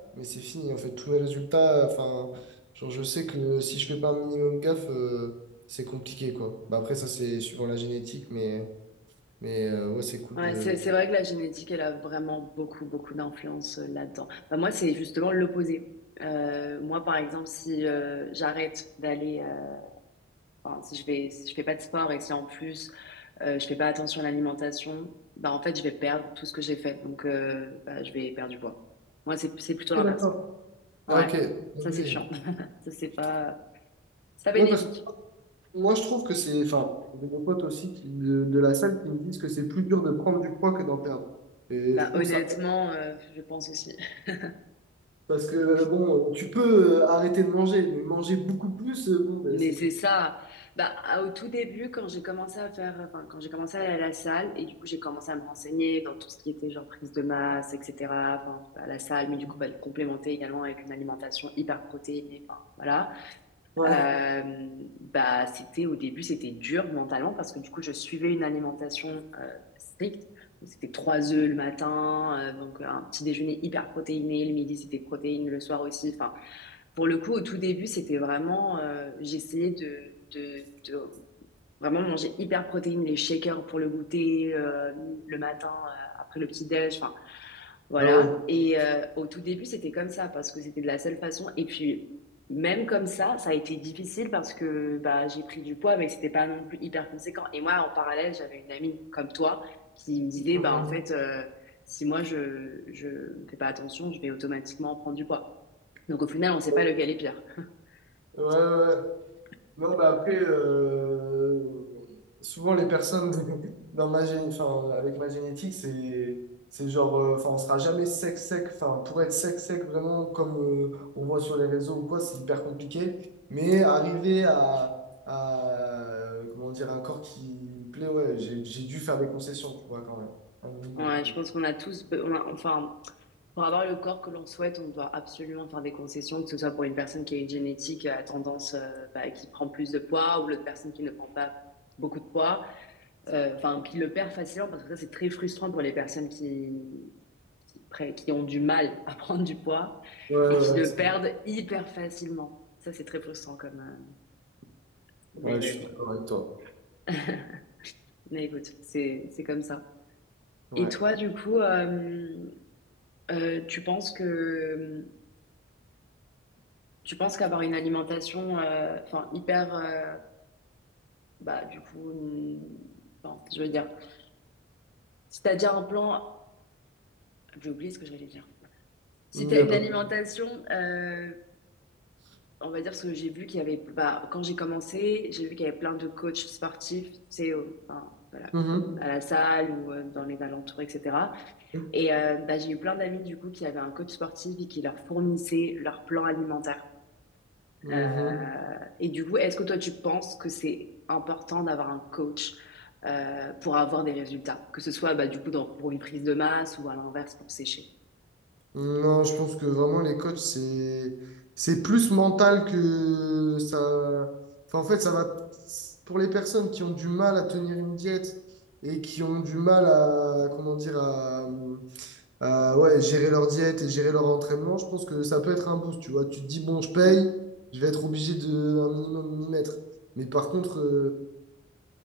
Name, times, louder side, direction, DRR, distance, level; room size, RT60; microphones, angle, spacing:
voice 1, 0.1-2.3 2.8-5.3 5.7-8.7 9.4-10.7 30.0-30.3 31.1-31.5 31.7-32.2 34.5-34.8 35.7-41.2 41.7-42.3 45.3-49.7 63.8-64.0 88.0-88.3 100.6-100.9 106.7-106.8 108.3-109.1 109.8-116.4 116.7-123.2 123.5-125.0 125.3-130.3 130.6-131.1 150.3-150.9 155.4-156.5 160.7-160.9 179.3-179.8 188.5-188.9 191.7-191.9 197.8-198.3 208.7-211.1 211.6-214.3 214.7-215.3 215.7-218.3 218.8-222.1 222.4-227.3 227.7-229.7 230.2-231.1, right 2 dB, 75° right, 8 dB, 1.4 m, -26 dB
voice 2, 10.4-15.8 16.2-19.9 20.6-25.1 25.4-28.7 29.3-30.2 31.1-31.3 31.8-33.6 34.4-34.8 41.9-44.5 49.5-63.4 63.8-69.6 70.0-70.1 70.4-81.1 81.8-92.0 92.5-99.7 100.1-101.5 101.9-105.4 106.1-107.7 131.0-132.9 133.6-141.5 142.0-142.9 143.3-147.1 147.9-152.5 152.9-154.1 155.3-155.9 157.1-157.9 158.3-158.6 158.9-159.8 160.8-162.5 163.3-165.1 167.0-170.2 171.4-172.8 173.2-174.2 175.4-176.2 177.5-178.4 179.3-181.4 182.6-191.5 191.9-196.8 197.9-200.8 201.1-207.8 227.0-227.2, left 3 dB, 55° left, 13 dB, 0.7 m, -30 dB
18.0 x 7.5 x 5.1 m, 0.97 s
head